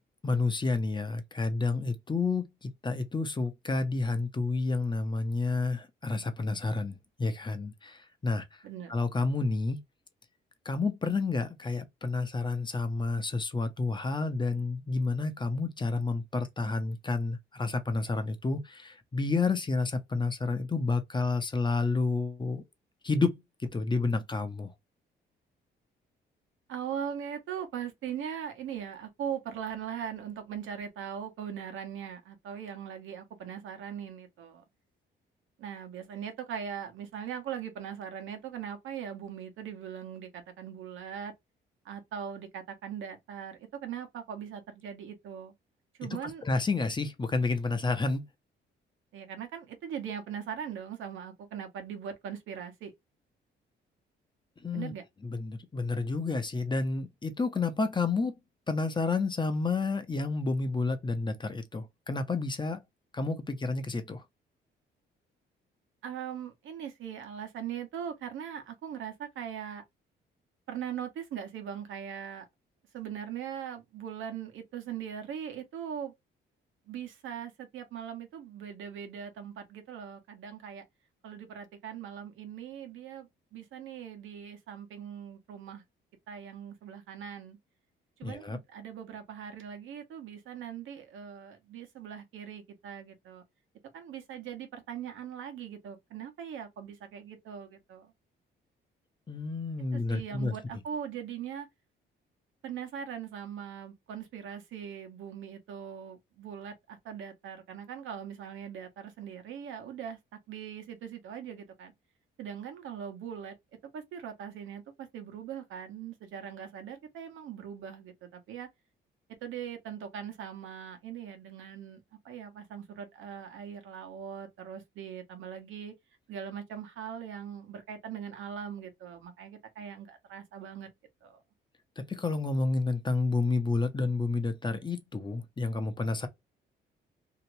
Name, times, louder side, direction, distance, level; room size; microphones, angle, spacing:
voice 1, 0.2-8.6 8.9-9.8 10.6-22.6 23.0-24.7 46.4-48.2 54.6-54.9 55.2-58.3 58.7-62.8 63.1-64.2 88.2-88.6 99.3-100.5 132.0-136.3, left 3 dB, 25° left, 0.7 m, -30 dB
voice 2, 26.7-34.6 35.6-41.3 41.8-45.5 46.0-46.4 49.1-52.9 54.7-55.0 66.0-69.8 70.7-72.4 72.9-76.1 76.9-80.8 81.2-85.8 86.3-87.6 88.2-93.4 93.9-98.1 99.9-101.7 102.6-110.2 110.5-111.9 112.4-113.5 113.9-118.7 119.4-125.9 126.3-130.9 131.2-131.4, right 8 dB, 80° right, 1.1 m, -40 dB
2.8 x 2.5 x 3.0 m
cardioid pair, 90°, 20 cm